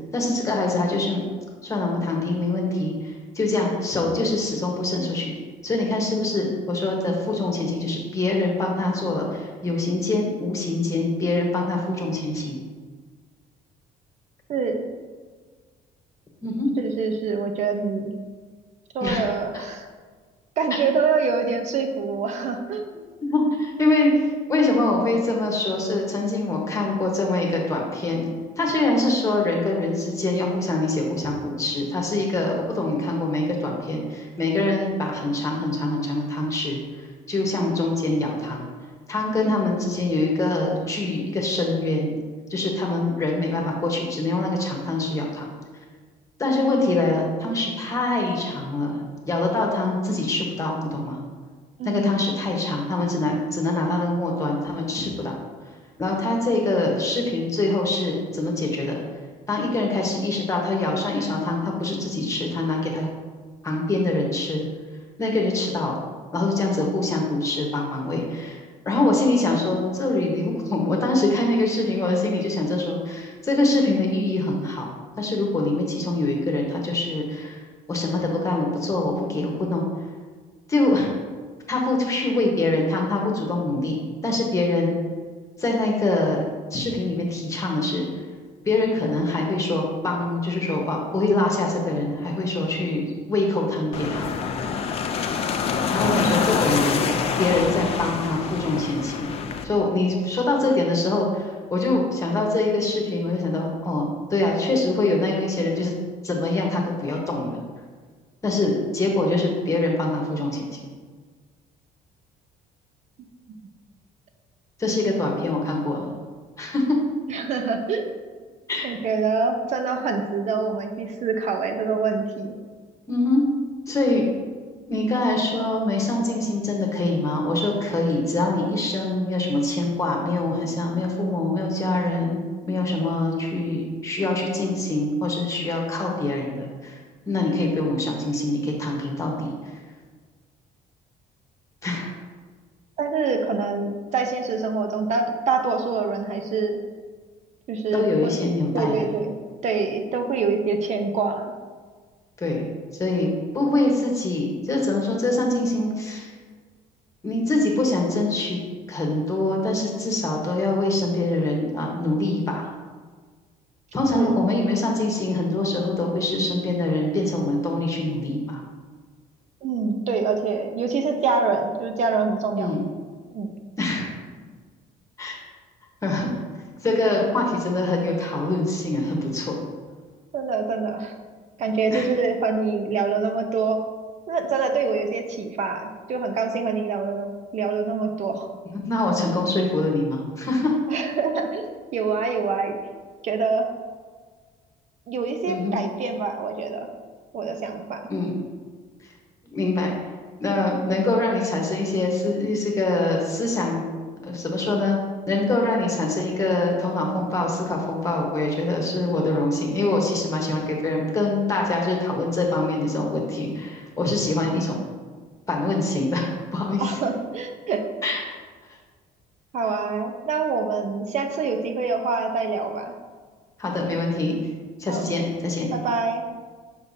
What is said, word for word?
但是这个孩子他就是算了，我躺平没问题，就这样手就是始终不伸出去。所以你看是不是我说的负重前行，就是别人帮他做了有形间无形间，别人帮他负重前行。是，嗯，是是是，我觉得你说的感觉都要有一点说服我。因为为什么我会这么说？是曾经我看过这么一个短片，它虽然是说人跟人之间要互相理解、互相扶持，它是一个我不懂你看过没一个短片，每个人把很长很长很长的汤匙，就向中间舀汤，汤跟他们之间有一个距一个深渊，就是他们人没办法过去，只能用那个长汤匙舀汤。但是问题来了，汤匙太长了，舀得到汤自己吃不到，你懂吗？那个汤匙太长，他们只能只能拿到那个末端，他们吃不到。然后他这个视频最后是怎么解决的？当一个人开始意识到，他舀上一勺汤，他不是自己吃，他拿给他旁边的人吃，那个人就吃到了，然后就这样子互相扶持帮忙喂。然后我心里想说，这里你不懂。我当时看那个视频，我的心里就想着说，这个视频的寓意很好，但是如果里面其中有一个人，他就是我什么都不干，我不做，我不给，我不弄，就。他不去为别人，他他不主动努力，但是别人在那个视频里面提倡的是，别人可能还会说帮，就是说哇不会落下这个人，还会说去喂一口汤给他。然后我觉得这个人别人在帮他负重前行。所以你说到这点的时候，我就想到这一个视频，我就想到哦，对啊，确实会有那一些人就是怎么样他都不要动的，但是结果就是别人帮他负重前行。这是一个短片，我看过了。我觉得真的很值得我们去思考哎，这个问题。嗯哼，所以你刚才说没上进心真的可以吗？我说可以，只要你一生没有什么牵挂，没有好像没有父母，没有家人，没有什么去需要去进行，或是需要靠别人的，那你可以不用上进心，你可以躺平到底。但是可能在现实生活中，大大多数的人还是就是都有一些纽带，对对对，都会有一些牵挂。对，所以不为自己，就怎么说，这上进心，你自己不想争取很多，但是至少都要为身边的人啊努力一把。通常我们有没有上进心，很多时候都会是身边的人变成我们的动力去努力吧。嗯，对，而且尤其是家人，就是家人很重要。嗯。嗯这个话题真的很有讨论性啊，很不错。真的真的，感觉就是和你聊了那么多，那真的对我有些启发，就很高兴和你聊了聊了那么多。那我成功说服了你吗？有啊有啊，觉得有一些改变吧，嗯、我觉得我的想法。嗯，明白。那能够让你产生一些思是个思想，呃，怎么说呢？能够让你产生一个头脑风暴、思考风暴，我也觉得是我的荣幸，因为我其实蛮喜欢给别人跟大家就是讨论这方面的这种问题，我是喜欢一种反问型的，不好意思。好啊，那我们下次有机会的话再聊吧。好的，没问题，下次见，再见。拜拜。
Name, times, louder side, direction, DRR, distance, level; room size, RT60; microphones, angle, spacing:
voice 1, 0.1-1.2 1.6-5.4 5.6-12.6 16.4-16.7 19.0-19.6 23.3-28.3 28.6-38.7 39.1-42.2 42.5-45.5 46.4-51.2 51.8-55.4 56.0-59.0 59.5-63.1 63.6-64.6 65.2-65.9 66.3-74.9 75.2-77.6 77.9-79.8 80.7-81.1 81.7-85.0 85.6-86.4 86.7-88.3 88.6-94.3 95.9-97.1 97.4-99.3 99.6-104.0 104.3-105.9 106.2-107.6 108.4-110.8 114.8-116.1 116.6-116.8 118.7-118.9 123.1-123.4 123.9-124.3 124.9-132.4 132.7-137.0 137.3-139.8 141.8-142.1 147.9-149.0 152.4-152.6 153.0-156.3 157.2-158.6 158.9-162.7 163.9-168.6 172.6-172.8 173.8-174.1 175.2-175.4 176.0-176.3 176.8-179.6 181.9-182.1 188.2-188.3 188.7-190.7 195.5-195.8 198.1-198.3 199.0-199.1 199.5-199.9 200.4-203.8 204.2-205.0 205.3-214.8 215.5-217.0 218.0-218.2 223.6-224.4 224.8-225.7, left 2 dB, 20° left, -1 dB, 1.2 m, -24 dB
voice 2, 14.5-14.8 16.8-18.1 18.9-19.9 20.6-22.8 39.4-39.7 51.8-52.1 96.0-96.4 115.2-115.3 117.3-118.0 118.8-122.5 143.0-146.8 147.7-148.3 148.7-149.3 149.6-151.5 164.1-164.3 169.6-172.7 173.3-173.5 180.3-181.1 181.6-183.8 184.3-187.3 187.5-188.5 190.9-192.8 193.2-193.7 195.1-196.9 197.3-198.0 216.8-217.8 219.5-222.9 224.9-225.0 225.7-226.2, right 4 dB, 50° right, 5 dB, 0.7 m, -25 dB
sound 1, 93.9-99.6, left 6 dB, 40° left, 0.4 m, -26 dB
6.7 x 5.3 x 2.7 m, 1.5 s
cardioid pair, 130°, 15 cm